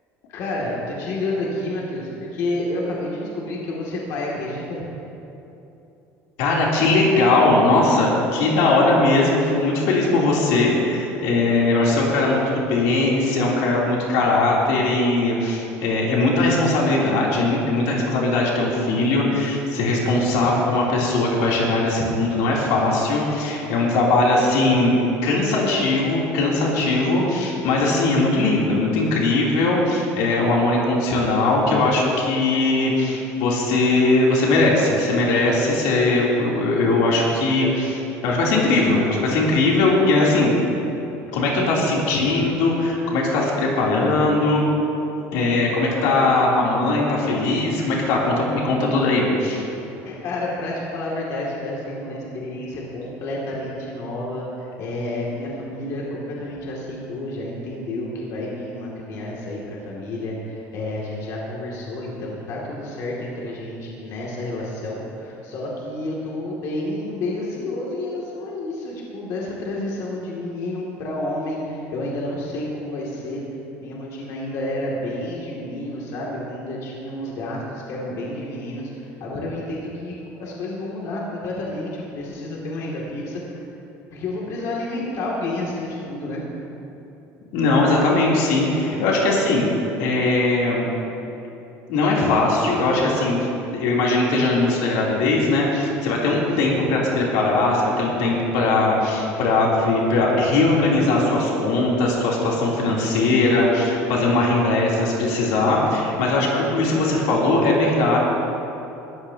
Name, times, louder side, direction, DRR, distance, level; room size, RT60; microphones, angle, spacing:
voice 1, 0.3-4.8 50.0-73.4 73.8-83.6 84.1-86.4 96.6-96.9, left 1 dB, 55° left, -4 dB, 2.4 m, -30 dB
voice 2, 6.4-40.5 41.3-44.6 45.3-49.7 87.5-89.7 90.0-90.9 91.9-93.5 93.7-108.2, left 2 dB, 85° left, -4 dB, 3.2 m, -20 dB
21.0 x 14.0 x 2.9 m, 3.0 s
cardioid pair, 145°, 6 cm